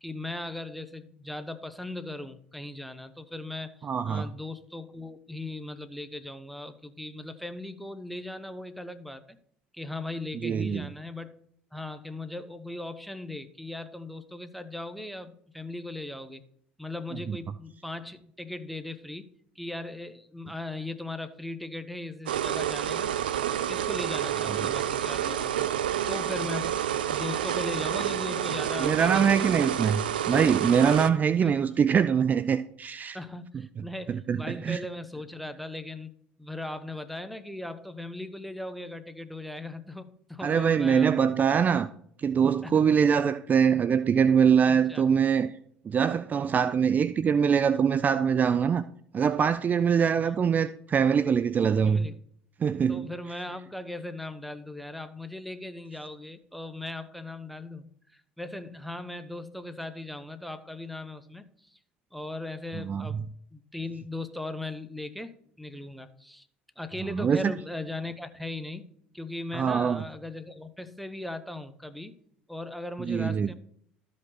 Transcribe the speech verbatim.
कि मैं अगर जैसे ज़्यादा पसंद करूं कहीं जाना, तो फिर मैं हाँ हाँ। अ, दोस्तों को ही मतलब लेके जाऊंगा, क्योंकि मतलब फैमिली को ले जाना वो एक अलग बात है कि हाँ भाई लेके जी ही जी। जाना है, बट हाँ कि मुझे वो कोई ऑप्शन दे कि यार तुम दोस्तों के साथ जाओगे या फैमिली को ले जाओगे, मतलब मुझे कोई हाँ पांच टिकट दे दे फ्री कि यार ए, आ, ये तुम्हारा फ्री टिकट है इस इस जगह जाने का, किसको ले जाना चाहोगे बाकी चार लोगों को, तो फिर मैं दोस्तों को ले जाऊंगा क्योंकि उनको ज़्यादा मेरा नाम है कि नहीं उसमें? भाई मेरा नाम है कि नहीं उस टिकट में? नहीं भाई, पहले मैं सोच रहा था, लेकिन फिर आपने बताया ना कि आप तो फैमिली को ले जाओगे अगर टिकट हो जाएगा तो तो अरे फिर भाई मैं मैंने अब बताया ना कि दोस्त को भी ले जा सकते हैं, अगर टिकट मिल रहा है अच्छा। तो मैं जा सकता हूँ साथ में। एक टिकट मिलेगा तो मैं साथ में जाऊंगा ना। अगर पांच टिकट मिल जाएगा तो मैं फैमिली को लेके चला फैमिली, तो जाऊंगा। फिर मैं आपका कैसे नाम डाल दूं यार, आप मुझे लेके नहीं जाओगे और मैं आपका नाम डाल दूं। वैसे हाँ, मैं दोस्तों के साथ ही जाऊंगा, तो आपका भी नाम है उसमें, और ऐसे अब हाँ तीन दोस्त और मैं लेके निकलूंगा। अकेले हाँ। तो खैर वैसे अ, जाने का है ही नहीं, क्योंकि मैं ना हाँ। अगर जैसे ऑफिस से भी आता हूँ कभी, और अगर मुझे जी जी। रास्ते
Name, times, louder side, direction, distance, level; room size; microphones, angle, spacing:
voice 1, 0.0-9.4 9.7-11.3 11.7-16.4 16.8-19.3 19.5-23.1 23.7-25.7 26.1-26.8 27.1-29.5 31.4-31.7 33.1-36.1 36.4-41.2 42.6-43.0 44.7-45.2 50.0-50.4 51.8-52.2 52.9-61.8 62.1-63.2 63.5-66.5 66.8-68.8 69.1-72.2 72.5-73.5, left 2 dB, ahead, 1.0 m, -38 dB
voice 2, 3.8-4.3 10.4-10.9 17.3-17.4 28.8-33.2 34.1-34.8 40.4-41.9 42.2-45.5 45.9-48.8 49.1-52.1 52.6-53.1 62.8-63.1 67.1-67.5 69.5-70.0 73.0-73.5, right 7 dB, 35° right, 0.4 m, -23 dB
sound 1, 22.3-31.1, right 10 dB, 85° right, 0.5 m, -29 dB
13.0 x 5.3 x 4.1 m
hypercardioid pair, 70°, 5 cm